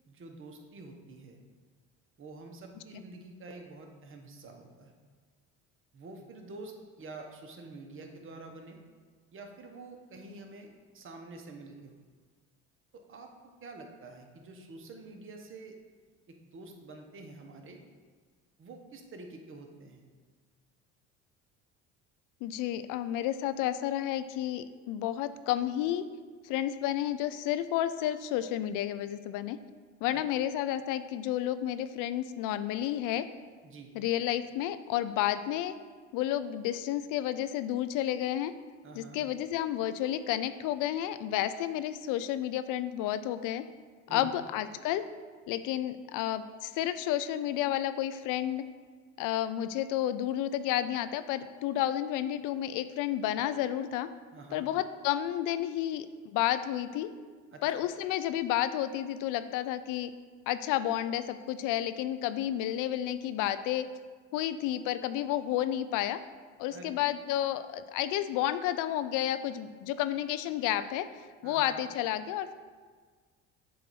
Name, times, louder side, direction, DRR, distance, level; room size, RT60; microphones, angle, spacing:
voice 1, 0.1-1.4 2.2-4.9 5.9-8.8 9.3-11.9 12.9-13.3 13.6-15.8 16.3-17.8 18.6-20.1 30.1-30.2 33.6-33.9 38.8-39.2 44.1-44.3 53.3-53.4 54.3-54.7 57.5-57.6 66.7-67.0 71.4-71.8, right 3 dB, 40° right, 3 dB, 1.0 m, -47 dB
voice 2, 22.4-26.1 26.4-29.6 30.0-33.2 33.9-35.7 36.1-38.5 39.0-43.6 44.1-45.0 45.5-48.6 49.2-54.1 54.5-57.1 57.6-60.1 60.5-63.9 64.3-66.2 66.6-71.1 71.4-72.5, left 12 dB, 75° left, 12 dB, 0.5 m, -31 dB
7.7 x 2.6 x 5.7 m, 1.5 s
supercardioid pair, 90°, 32 cm